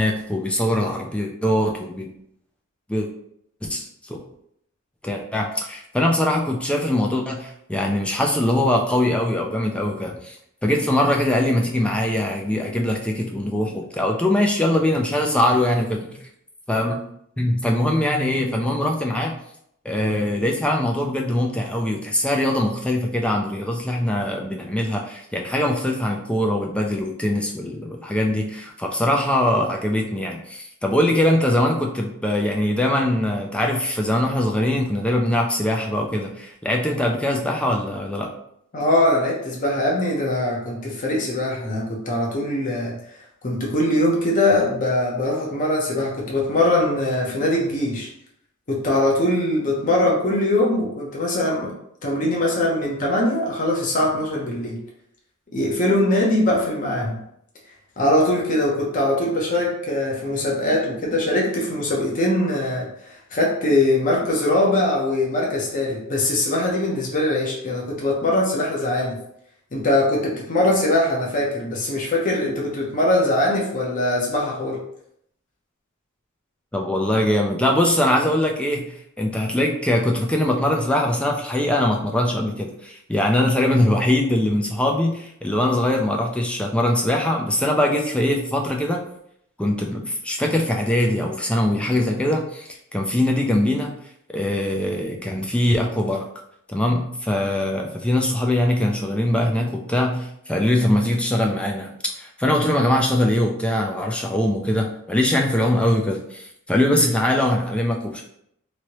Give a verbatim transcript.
ecco, Cristóforo العربيات وبيبسط وبتاع. فانا بصراحه كنت شايف الموضوع ده يعني مش حاسه اللي هو قوي قوي او جامد قوي كده. فجيت في مره كده قال لي ما تيجي معايا أجي- اجيب لك تيكت ونروح وبتاع، قلت له ماشي يلا بينا، مش عايز ازعله يعني كده. ف... فالمهم يعني ايه، فالمهم رحت معاه. آه لقيت فعلا الموضوع بجد ممتع قوي، وتحسها رياضه مختلفه كده عن الرياضات اللي احنا بنعملها، يعني حاجه مختلفه عن الكوره والبادل والتنس وال- والحاجات دي. فبصراحه عجبتني يعني. طب قول لي كده، انت زمان كنت ب... يعني دايما، انت عارف زمان واحنا صغيرين كنا دايما بنلعب سباحه بقى وكده. لعبت انت قبل كده سباحه ولا ولا لا؟ اه، لعبت سباحة يا ابني. ده انا كنت في فريق سباحة. انا كنت على طول، كنت كل يوم كده ب- بروح اتمرن سباحة. كنت بتمرن في نادي الجيش. كنت على طول بتمرن كل يوم، وكنت مثلا تمريني مثلا من تمانية اخلص الساعة اتناشر بالليل. يقفلوا النادي بقفل معاهم على طول كده. وكنت على طول بشارك في مسابقات وكده. شاركت في مسابقتين، خدت مركز رابع ومركز تالت. بس السباحة دي بالنسبة لي العيش. أنا كنت بتمرن سباحة زعانف. أنت كنت بتتمرن سباحة أنا فاكر، بس مش فاكر أنت كنت بتتمرن زعانف ولا سباحة حر. طب والله جامد. لا بص، انا عايز اقول لك ايه، انت هتلاقيك كنت فاكرني بتمرن سباحه، بس انا في الحقيقه انا ما اتمرنش قبل كده. يعني انا تقريبا الوحيد اللي من صحابي اللي وانا صغير ما رحتش اتمرن سباحه. بس انا بقى جيت في ايه، في فتره كده كنت مش فاكر في اعدادي او في ثانوي حاجه زي كده. كان في نادي جنبينا، آه، كان في اكوا بارك. تمام. ف... ففي ناس صحابي يعني كانوا شغالين بقى هناك وبتاع. فقالوا لي طب ما تيجي تشتغل معانا. فانا قلت لهم يا جماعه اشتغل ايه وبتاع، انا ما بعرفش اعوم وكده، ماليش يعني في العوم قوي كده. فقالوا لي بس تعالى وهنعلمك ومش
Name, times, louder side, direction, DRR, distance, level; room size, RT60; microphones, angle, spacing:
voice 1, 0.0-2.1 2.9-3.1 3.6-4.2 5.0-10.4 10.6-16.2 16.7-17.0 17.4-19.4 19.8-38.3 76.7-89.0 89.6-93.9 94.3-96.3 96.7-101.9 102.2-108.2, left 1 dB, 5° left, 0 dB, 0.3 m, -22 dB
voice 2, 38.7-43.0 43.4-48.1 48.7-51.7 52.0-54.8 55.5-57.2 58.0-69.2 69.7-74.8, left 1 dB, 40° left, -3 dB, 0.8 m, -21 dB
3.1 x 2.7 x 2.9 m, 0.72 s
head